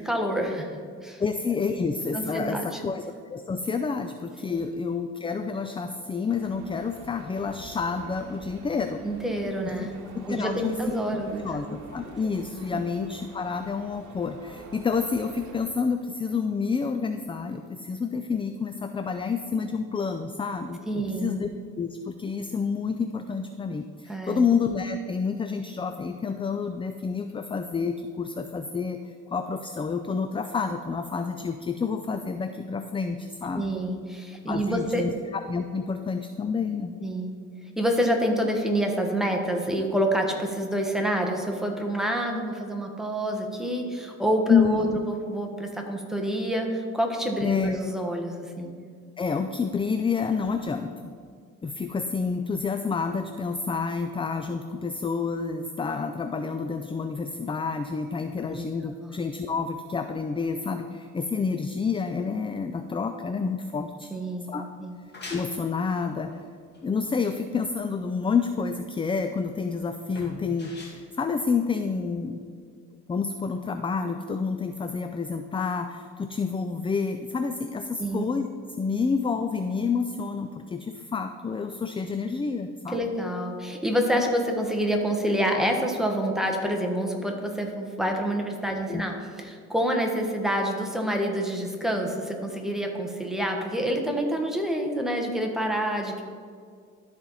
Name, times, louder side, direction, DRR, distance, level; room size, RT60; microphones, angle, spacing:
voice 1, 0.0-1.2 2.1-2.8 4.4-4.6 9.0-9.9 10.3-11.5 12.7-12.8 20.8-21.3 24.1-24.5 33.5-35.1 37.0-37.4 37.8-48.7 58.5-58.6 59.0-59.1 64.1-64.5 64.8-64.9 78.0-78.2 82.9-96.2, right 1 dB, ahead, 2 dB, 1.3 m, -27 dB
voice 2, 1.2-9.0 10.1-10.8 11.4-21.5 21.8-33.6 34.5-36.9 44.5-45.0 47.4-47.8 49.2-51.1 51.6-64.1 64.5-64.7 65.3-66.3 66.8-70.7 71.1-72.4 73.1-78.5 78.8-83.0 88.9-89.1, left 5 dB, 20° left, 7 dB, 0.4 m, -29 dB
Ambience London Waterloo Train Station, 6.3-15.7, right 3 dB, 70° right, 1.2 m, -47 dB
sound 1, 64.8-72.2, left 2 dB, 35° left, 2.3 m, -46 dB
13.0 x 4.4 x 4.1 m, 2.1 s
cardioid pair, 90°, 30 cm